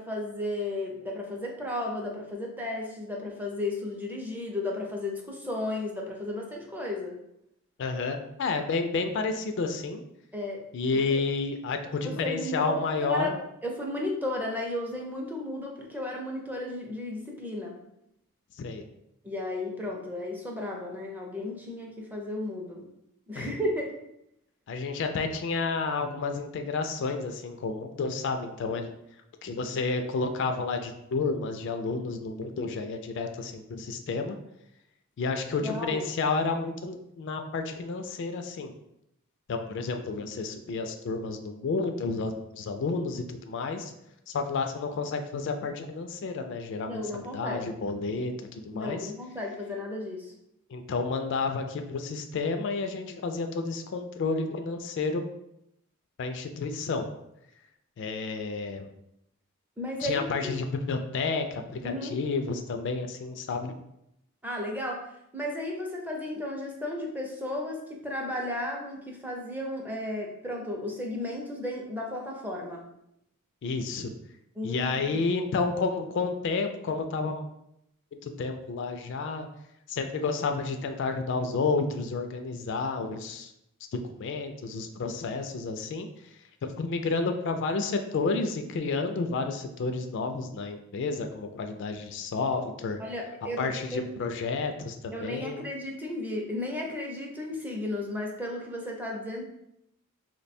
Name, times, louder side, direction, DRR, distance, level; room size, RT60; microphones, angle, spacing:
voice 1, 0.0-7.2 10.3-10.6 10.9-11.2 12.0-12.8 13.1-13.3 13.6-17.8 19.2-22.8 23.3-24.0 35.5-36.0 46.9-47.8 48.7-50.3 59.8-60.6 61.8-62.2 64.4-72.8 74.6-75.2 93.0-94.1 95.1-99.4, left 1 dB, 10° right, 0 dB, 0.4 m, -34 dB
voice 2, 7.8-10.0 10.7-13.3 18.6-18.8 23.4-23.5 24.7-28.9 29.4-34.4 35.2-38.7 39.5-43.9 44.3-49.1 50.7-55.2 56.2-57.1 58.0-58.9 60.0-63.7 73.6-74.1 74.6-77.5 78.2-79.5 79.9-83.5 83.9-93.0 93.6-95.6, left 4 dB, 55° left, 6 dB, 0.3 m, -31 dB
2.9 x 2.2 x 4.1 m, 0.80 s
head